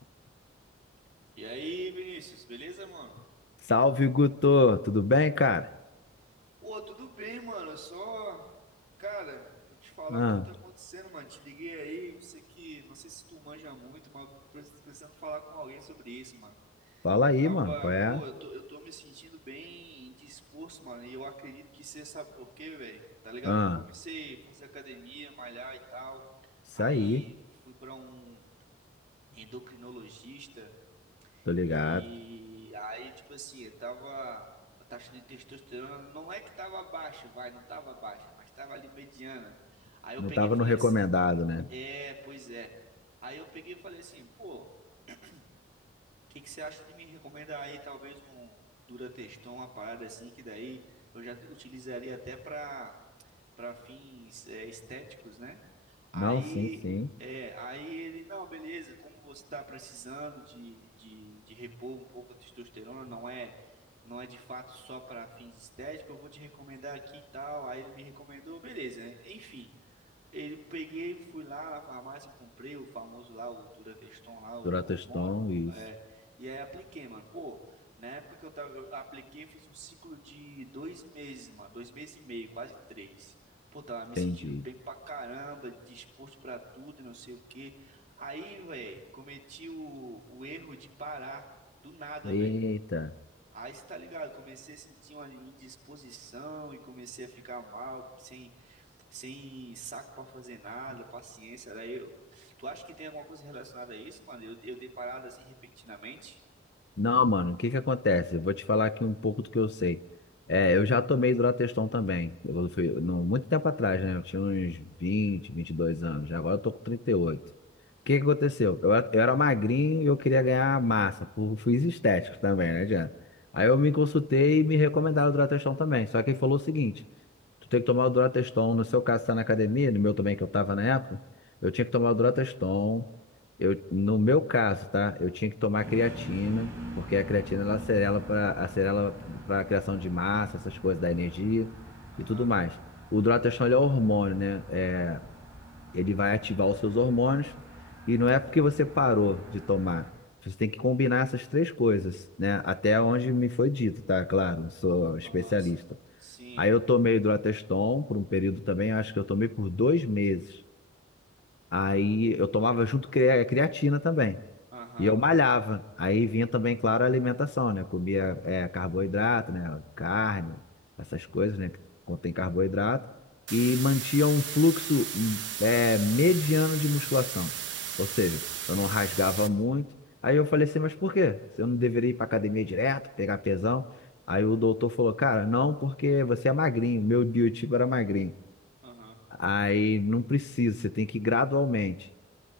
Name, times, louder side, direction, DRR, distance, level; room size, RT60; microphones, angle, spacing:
voice 1, 1.4-3.2 6.6-8.5 9.0-9.6 9.8-16.5 16.9-17.0 17.4-26.2 26.7-27.3 27.7-28.5 29.3-30.7 31.3-34.5 34.9-40.9 41.7-42.7 43.2-44.7 45.1-45.4 46.3-48.6 48.9-52.9 53.2-53.3 53.6-55.6 55.9-56.9 57.2-63.6 64.0-75.4 75.7-83.3 83.7-91.5 91.8-92.6 93.5-98.9 99.1-106.4 123.8-123.9 142.1-142.5 155.2-155.7 156.2-156.6 164.7-165.1 173.5-173.8 188.8-189.2, right 2 dB, 40° right, 0 dB, 3.3 m, -43 dB
voice 2, 3.7-5.7 10.1-10.4 17.0-18.2 23.4-23.8 26.8-27.2 31.5-32.0 40.2-41.7 56.1-57.1 74.6-75.7 84.2-84.6 92.2-93.1 107.0-110.0 110.5-117.4 118.1-123.1 123.5-126.9 127.7-131.2 131.6-133.1 133.6-136.7 137.0-141.7 142.2-142.7 143.1-145.2 145.9-147.5 148.1-150.0 150.5-155.8 156.6-160.4 161.7-164.4 165.0-170.6 171.1-171.7 172.1-173.1 173.5-177.5 178.0-178.4 178.7-179.9 180.2-183.9 184.3-188.3 189.4-192.1, left 3 dB, 60° left, 14 dB, 0.7 m, -26 dB
sound 1, 135.8-150.1, right 1 dB, 15° right, 5.8 m, -44 dB
sound 2, 173.5-179.5, right 11 dB, 70° right, 1.5 m, -35 dB
27.0 x 25.5 x 4.0 m, 1.1 s
head